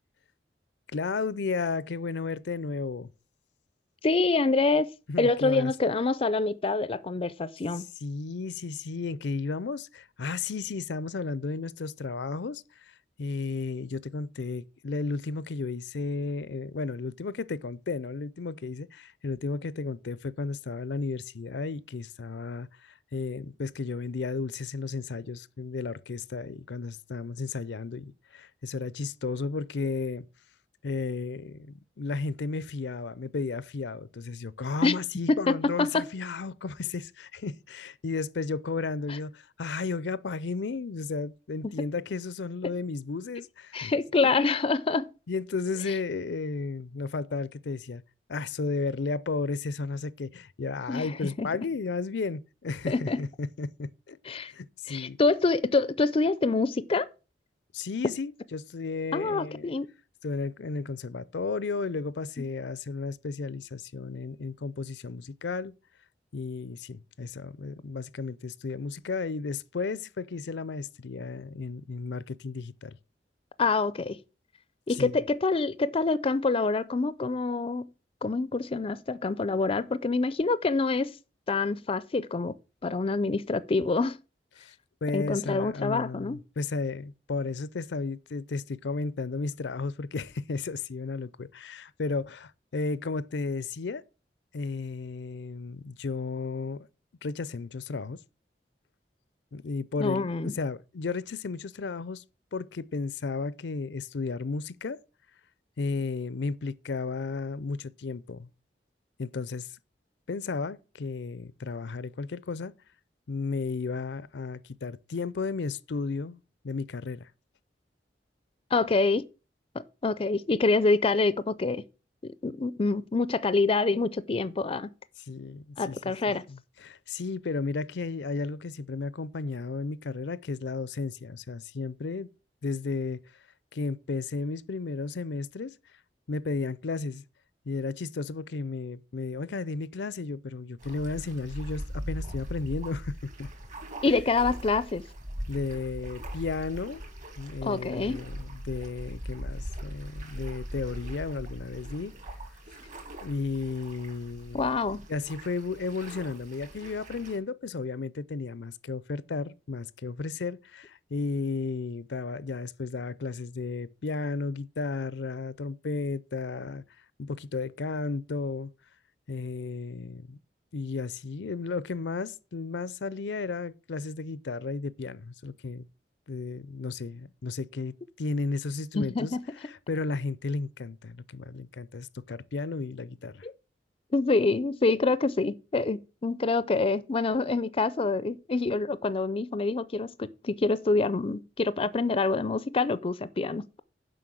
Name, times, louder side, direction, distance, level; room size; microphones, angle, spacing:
voice 1, 0.9-3.1 5.1-5.7 8.0-12.9 13.2-30.3 30.8-43.9 44.2-44.3 45.3-48.0 48.3-54.2 54.5-55.2 57.7-59.7 60.2-65.7 66.3-73.0 74.9-75.2 84.6-84.7 85.0-94.0 94.5-96.9 97.2-98.2 99.5-100.3 100.5-102.2 102.5-105.0 105.8-108.5 109.2-109.7 110.3-112.7 113.3-117.3 125.3-132.3 132.6-133.2 133.7-135.7 136.3-137.2 137.7-143.5 145.5-147.0 147.4-152.1 153.2-154.7 155.1-166.8 167.2-168.7 169.3-170.4 170.7-175.9 176.3-179.4 179.7-183.5, left 4 dB, 80° left, 0.5 m, -33 dB
voice 2, 4.0-4.9 5.2-7.9 34.8-34.9 35.3-36.1 41.6-41.7 43.7-45.1 45.9-46.0 50.9-51.1 51.4-51.5 52.9-53.2 54.3-54.5 54.9-57.1 59.1-59.9 73.6-74.2 74.9-77.9 78.2-81.1 81.5-82.6 82.8-84.2 85.1-86.4 100.0-100.5 118.7-119.3 119.7-121.8 122.2-124.9 125.8-126.4 144.0-145.0 147.6-148.2 154.5-155.1 179.0-179.4 183.4-183.5 184.1-193.8, left 3 dB, 30° left, 0.4 m, -26 dB
sound 1, 140.8-157.4, equal, 45° right, 2.5 m, -40 dB
7.7 x 5.3 x 7.4 m
head